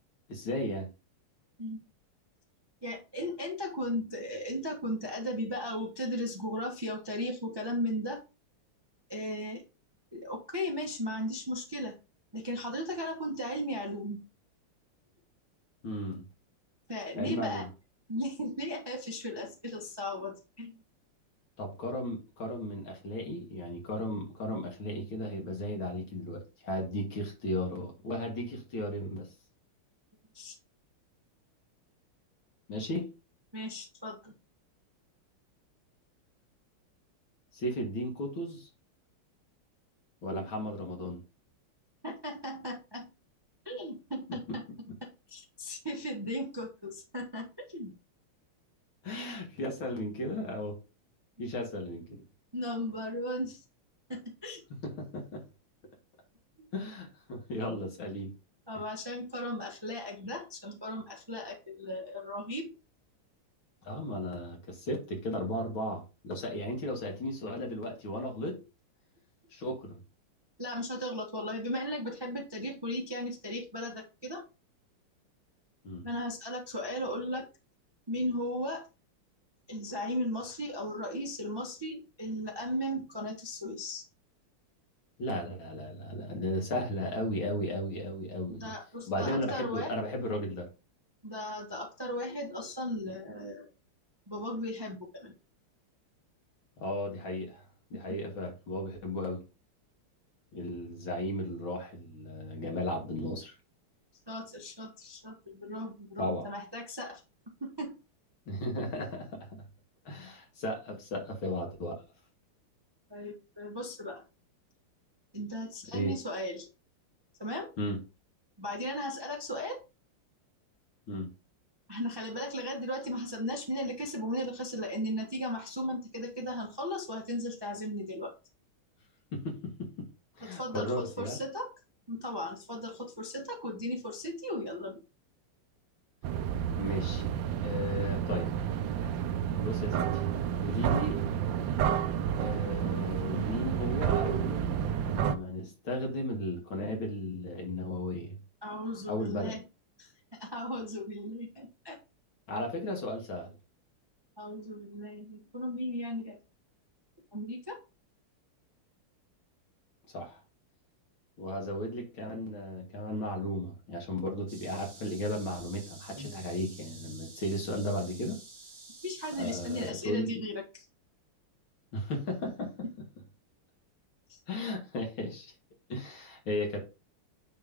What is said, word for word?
ازاي يعني؟ مم. يعني إن انت كنت انت كنت ادبي بقى وبتدرس جغرافيا وتاريخ وكلام من ده. آه، اوكي ماشي، ما عنديش مشكلة. لكن حضرتك انا كنت علمي علوم. امم. فليه علم بقى؟ علوم. ليه ليه قافش في الأسئلة الصعبة دي؟ طب كرم كرم من اخلاقي، يعني كرم كرم اخلاقي كده هيبقى زايد عليكي دلوقتي، هديكي اختيارات وهديكي اختيارين بس. ماشي. ماشي اتفضل. سيف الدين قطز ولا محمد رمضان؟ سيف الدين قطز. في اسهل من كده اهو، مفيش اسهل من كده. نمبر وان. يلا اسالي. طب عشان كرم أخلاقك ده، عشان كرم أخلاقك ال- الرهيب. اه، ما انا كسبت كده أربعة أربعة. لو سأ... يعني انت لو سألتيني السؤال ده دلوقتي وانا غلطت، شكرا. لا مش هتغلط والله، بما إنك بتحب التاريخ وليك يعني في تاريخ بلدك كده. مم. أنا هسألك سؤال أقول لك: مين هو الزعيم المصري أو الرئيس المصري اللي أمم قناة السويس؟ لا لا لا لا لا لا، ده سهلة أوي أوي أوي أوي أوي دي. ده بص، وبعدين ده أنا أكتر بحب أنا واحد. بحب الراجل ده. ده ده أكتر واحد أصلا. آه، باباك بيحبه كمان. اه، دي حقيقة دي حقيقة فعلا، هو بيحبه أوي. الزعيم الراحل آه، جمال عبد الناصر. شاطر شاطر شاطر، برافو برافو، أنت طبعا. محتاج سقف. سقف سقف اوعى توقف. طيب بص بقى، أنت هتسألني ايه. سؤال، تمام؟ امم. بعدين أنا هسألك سؤال. امم. احنا خلي بالك لغايه دلوقتي ما حسبناش مين اللي كسب ومين اللي خسر، لان النتيجه محسومه. انت كده كده هنخلص وهتنزل تعزمني دلوقتي. اتفضل خد براسي ها. فرصتك. طبعا اتفضل خد فرصتك واديني فرصتي ويلا بينا. ماشي. آه طيب. بص يا ستي، قولي لي آه مين هو ما نستخدم القنابل النووية. اعوذ أول بلد. بالله. اعوذ بالله. على فكرة سؤال سهل. اعوذ بالله، يكونوا مين يعني؟ امريكا. صح. وهزود لك كمان آه، كمان معلومة، يعني عشان برضو تبقي عارفة الإجابة بمعلومتها، محدش يضحك عليك يعني لما تسألي السؤال ده بعد كده. مفيش حد بيسالني آه الاسئله دي تقولي. غيرك. ماشي. هي كانت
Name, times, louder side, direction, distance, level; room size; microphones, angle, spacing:
voice 1, 0.3-0.9 15.8-16.3 17.1-17.7 21.6-29.3 32.7-33.1 37.5-38.7 40.2-41.2 49.0-50.8 51.4-52.3 54.8-55.4 56.7-58.4 63.8-68.6 69.5-70.0 75.8-76.1 85.2-88.7 89.1-90.7 96.8-97.6 97.9-99.4 100.5-103.5 106.2-106.5 108.5-109.6 110.1-112.0 115.9-116.2 117.8-118.0 121.1-121.3 129.3-130.1 130.4-131.4 136.8-138.5 139.6-140.2 140.6-141.2 142.4-148.4 149.1-149.6 152.5-153.5 160.1-160.4 161.4-168.4 169.4-170.4 171.9-172.9 174.5-175.5 175.9-176.8, left 1 dB, 65° left, 2.7 m, -35 dB
voice 2, 2.8-8.2 9.1-9.6 10.1-11.9 12.3-14.2 16.9-17.7 18.1-20.8 30.3-30.5 33.5-34.3 42.0-43.1 43.6-44.6 45.0-47.9 52.5-53.6 54.1-54.6 56.6-56.7 58.7-62.7 70.6-74.4 76.0-77.5 78.1-78.8 79.7-84.0 88.5-90.1 91.2-93.7 94.3-95.3 97.9-98.2 104.3-107.2 107.6-108.0 113.1-114.2 115.3-116.7 117.4-117.7 118.6-119.8 121.9-128.3 130.4-131.7 132.1-135.0 148.6-149.6 150.0-150.1 150.4-152.0 154.4-156.4 157.3-157.8 166.1-166.3 169.0-170.8 174.3-174.4, left 1 dB, 20° right, 0.7 m, -36 dB
sound 1, 136.2-145.4, right 9 dB, 70° right, 1.2 m, -30 dB
sound 2, 164.5-169.9, right 3 dB, 40° right, 2.3 m, -51 dB
9.5 x 3.4 x 3.6 m
omnidirectional pair, 2.4 m